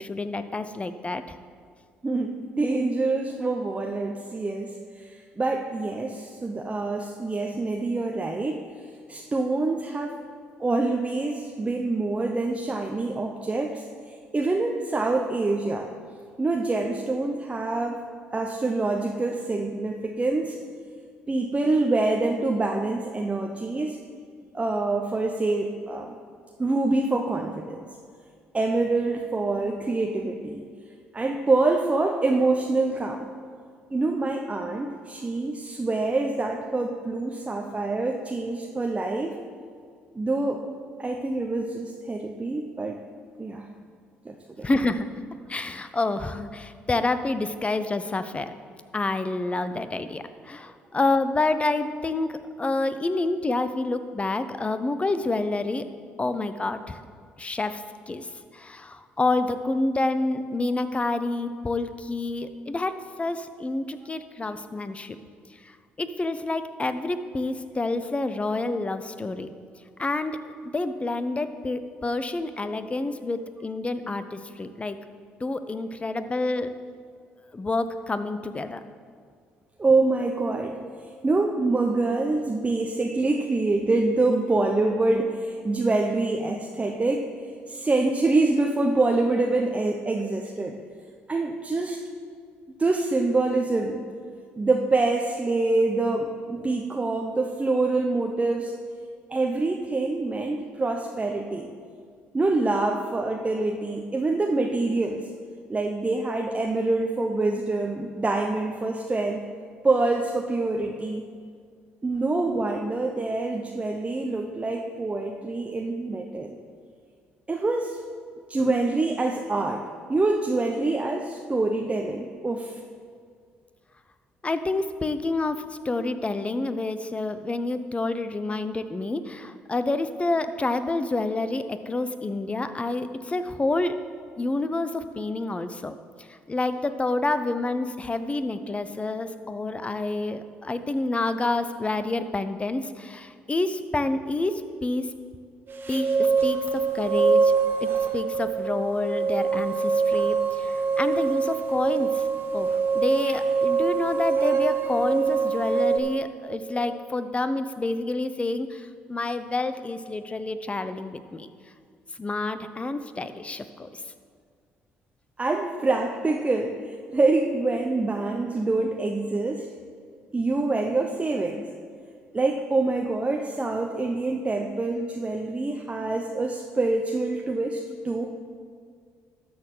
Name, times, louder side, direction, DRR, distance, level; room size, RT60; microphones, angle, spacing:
voice 1, 0.0-1.4 44.6-45.1 45.5-48.5 48.9-55.9 56.2-57.0 57.4-65.2 65.6-69.5 70.0-75.0 75.4-76.7 77.5-78.8 124.4-133.9 134.4-145.1 145.9-147.5 147.8-152.2 152.5-161.5 162.2-164.0, left 2 dB, 25° left, 11 dB, 0.8 m, -28 dB
voice 2, 2.0-8.6 9.1-10.2 10.6-15.9 16.4-18.0 18.3-20.6 21.3-24.0 24.5-26.2 26.6-27.8 28.5-30.6 31.1-33.3 33.9-39.4 40.1-40.6 41.0-43.0 43.4-43.7 44.2-44.7 79.8-80.8 81.2-87.3 87.7-90.8 91.3-92.0 92.8-94.0 94.6-98.7 99.3-101.7 102.3-105.3 105.7-109.4 109.8-111.2 112.0-116.5 117.5-118.0 118.5-119.8 120.1-122.8 165.4-169.7 170.3-171.7 172.3-178.3, right 2 dB, 25° right, 2 dB, 0.9 m, -26 dB
sound 1, 145.7-156.0, right 5 dB, 45° right, 1.6 m, -24 dB
13.0 x 4.3 x 7.4 m, 2.1 s
hypercardioid pair, 55°, 5 cm